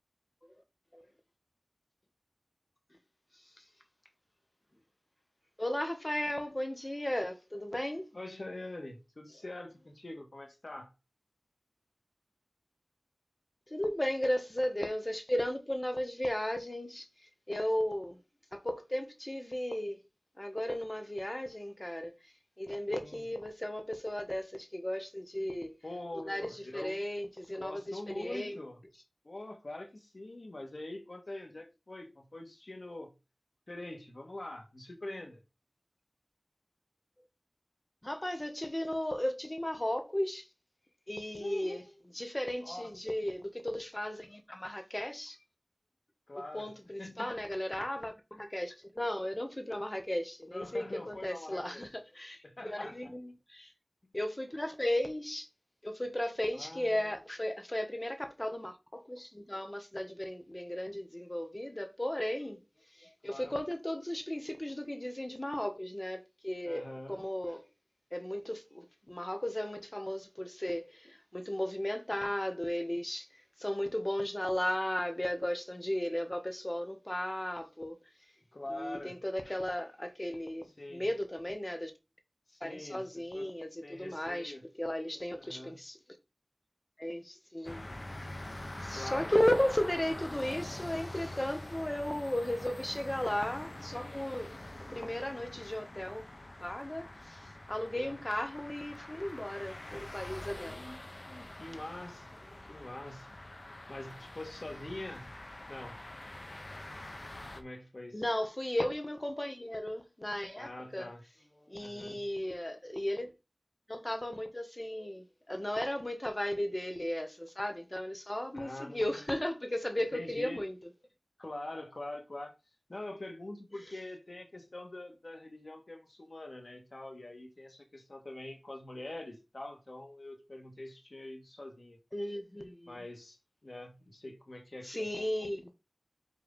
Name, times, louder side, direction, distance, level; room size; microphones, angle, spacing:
voice 1, 5.6-8.1 13.7-17.1 17.5-18.2 18.5-20.0 20.4-22.1 22.6-25.7 26.1-28.6 38.0-40.5 41.1-41.8 42.1-45.4 46.3-53.7 54.1-55.5 55.8-62.6 62.9-67.6 68.1-73.3 73.6-78.0 78.7-81.9 82.6-84.5 84.8-86.0 87.0-87.8 88.8-94.5 94.9-96.3 96.6-100.8 108.1-111.1 111.6-113.3 113.9-120.8 132.1-133.0 134.8-135.7, left 1 dB, 35° left, 1.4 m, -35 dB
voice 2, 8.1-10.9 22.9-23.2 25.8-27.0 27.6-28.8 29.2-33.1 33.7-35.4 41.4-41.8 42.6-42.9 46.3-46.7 47.0-47.3 50.5-51.8 52.4-53.1 54.0-54.1 56.5-57.1 63.2-63.6 66.6-67.2 78.5-79.2 80.8-81.1 82.5-83.5 83.8-84.6 85.3-85.7 88.9-89.3 97.8-98.2 100.5-103.4 103.9-105.3 105.7-106.0 107.5-108.2 110.6-111.2 111.8-112.2 118.5-119.3 120.1-120.6 121.4-122.6 122.9-132.0 132.9-133.4 133.6-135.2, left 1 dB, 85° left, 1.6 m, -44 dB
sound 1, 87.6-107.6, left 1 dB, 65° left, 1.0 m, -45 dB
6.1 x 3.7 x 5.4 m
wide cardioid pair, 45°, 0 cm